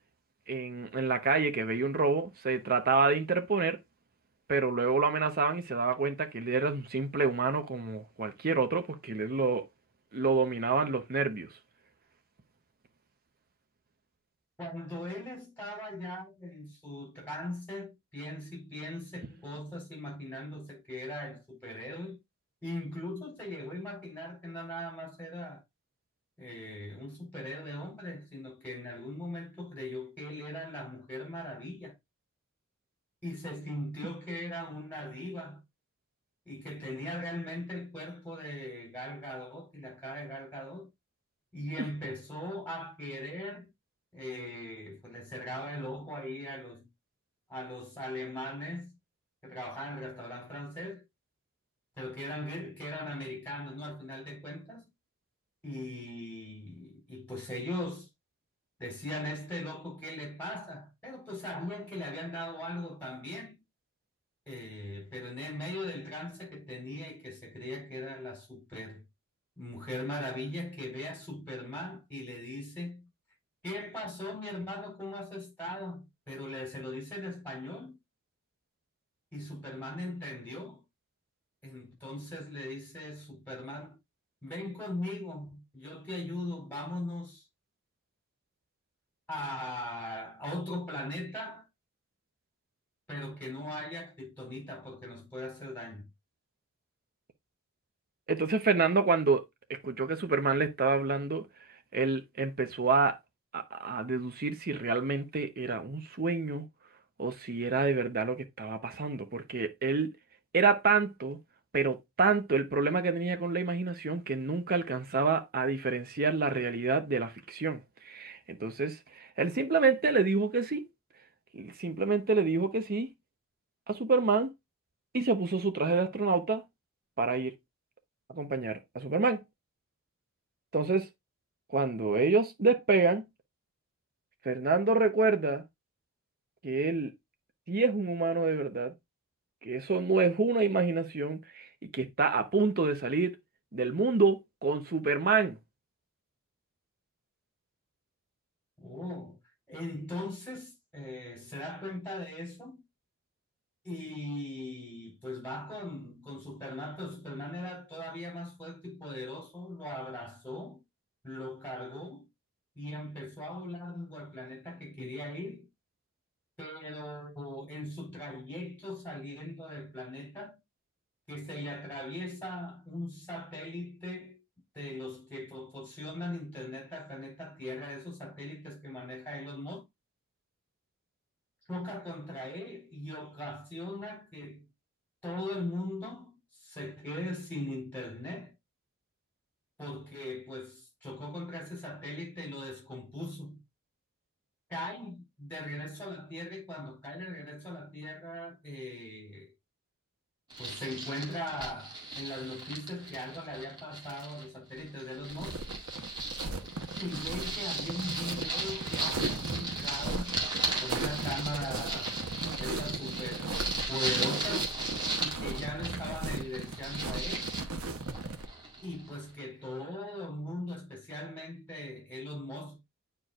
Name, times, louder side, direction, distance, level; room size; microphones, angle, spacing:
voice 1, 0.5-3.8 4.5-9.6 10.1-11.5 98.3-99.4 99.8-101.5 101.9-103.2 103.5-106.6 107.2-110.1 110.5-111.4 111.7-120.9 121.5-123.1 123.9-124.5 125.1-126.6 127.2-127.5 128.3-129.4 130.7-131.1 131.7-133.3 134.4-135.6 136.6-137.1 137.7-138.9 139.6-143.4 143.7-145.6, right 4 dB, 45° right, 0.9 m, -28 dB
voice 2, 14.6-22.2 22.6-25.6 26.4-31.9 33.2-35.6 36.5-40.9 41.5-43.7 44.1-46.9 47.5-48.9 49.4-51.0 52.0-54.9 55.6-58.1 58.8-63.5 64.5-69.0 69.6-73.1 73.6-78.0 79.3-80.8 81.6-84.0 84.4-87.4 89.3-91.7 93.1-96.1 148.8-149.4 149.7-152.8 153.8-160.8 161.2-162.3 162.8-165.7 166.6-170.5 171.3-174.4 174.7-179.8 181.7-184.7 185.2-188.5 189.8-193.6 194.7-199.5 200.6-205.6 207.0-210.4 210.8-212.2 212.6-213.6 213.9-214.7 215.2-217.5 218.8-222.8, left 1 dB, 10° left, 4.4 m, -40 dB
sound 1, 200.5-204.5 204.8-219.1, right 2 dB, 20° right, 1.9 m, -36 dB
sound 2, 205.3-218.4, right 2 dB, 85° right, 1.0 m, -37 dB
9.6 x 4.6 x 2.4 m
head